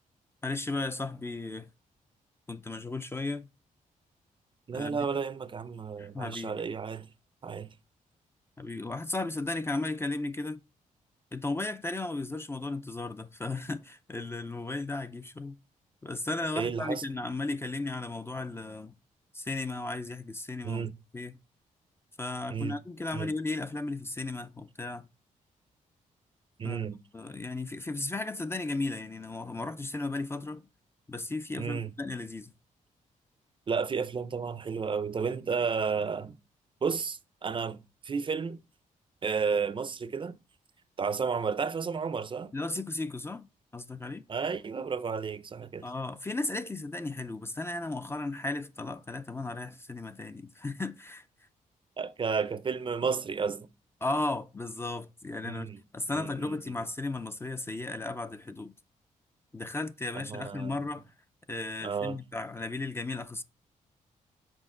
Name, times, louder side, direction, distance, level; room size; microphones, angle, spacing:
voice 1, 0.4-1.7 2.5-3.5 4.7-5.1 6.0-6.6 8.6-10.6 11.3-15.6 16.0-18.9 19.3-20.8 21.1-21.4 22.2-25.1 26.6-26.8 27.1-30.7 31.1-32.5 42.5-43.5 43.7-44.2 45.8-51.2 54.0-58.7 59.5-61.1 61.5-63.4, left 2 dB, 15° left, 0.4 m, -35 dB
voice 2, 4.7-7.1 7.4-7.7 16.6-17.0 20.6-20.9 22.5-22.7 23.1-23.3 26.6-27.0 31.6-31.9 33.7-36.4 36.8-37.8 38.0-38.6 39.2-40.4 41.0-42.5 44.3-45.8 52.0-53.7 55.4-55.8 56.1-56.5 60.3-60.7 61.8-62.2, right 5 dB, 35° right, 0.5 m, -32 dB
6.2 x 4.6 x 3.7 m
cardioid pair, 85°, 14 cm